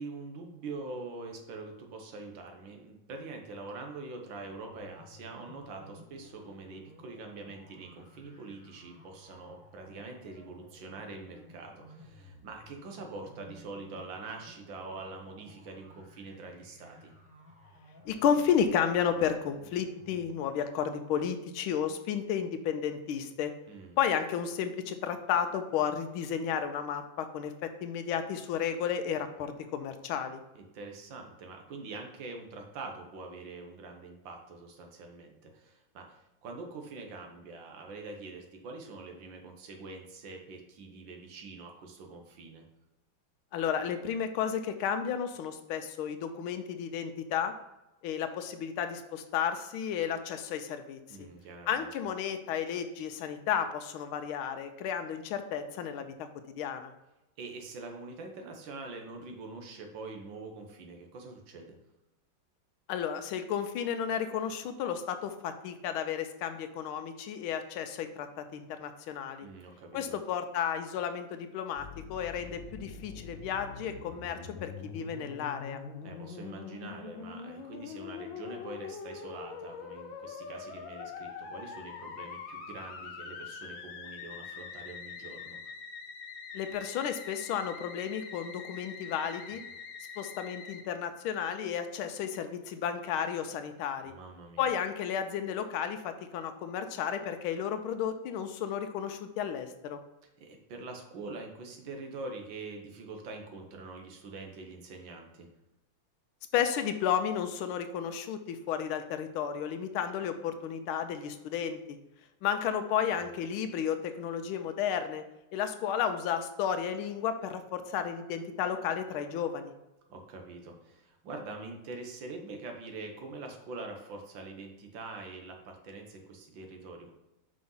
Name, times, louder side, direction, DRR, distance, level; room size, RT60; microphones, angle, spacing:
voice 1, 0.0-17.1 23.7-24.0 30.6-42.6 51.1-51.9 57.4-61.8 69.4-70.2 76.0-85.6 89.5-89.7 94.0-94.7 100.4-105.5 113.2-113.4 120.1-127.1, right 3 dB, 70° right, 3 dB, 1.8 m, -44 dB
sound 1, 4.4-20.4, left 1 dB, 5° right, 1.2 m, -55 dB
voice 2, 18.0-23.5 24.0-30.4 43.5-47.5 48.0-51.3 51.7-56.1 56.6-56.9 62.9-69.5 69.9-75.8 86.5-89.6 90.2-94.1 94.6-100.0 106.5-112.0 112.4-115.2 115.5-119.7, left 8 dB, 85° left, 8 dB, 1.5 m, -32 dB
Musical instrument, 71.8-90.8, left 5 dB, 70° left, 1.4 m, -44 dB
5.6 x 5.2 x 5.5 m, 0.96 s
omnidirectional pair, 2.2 m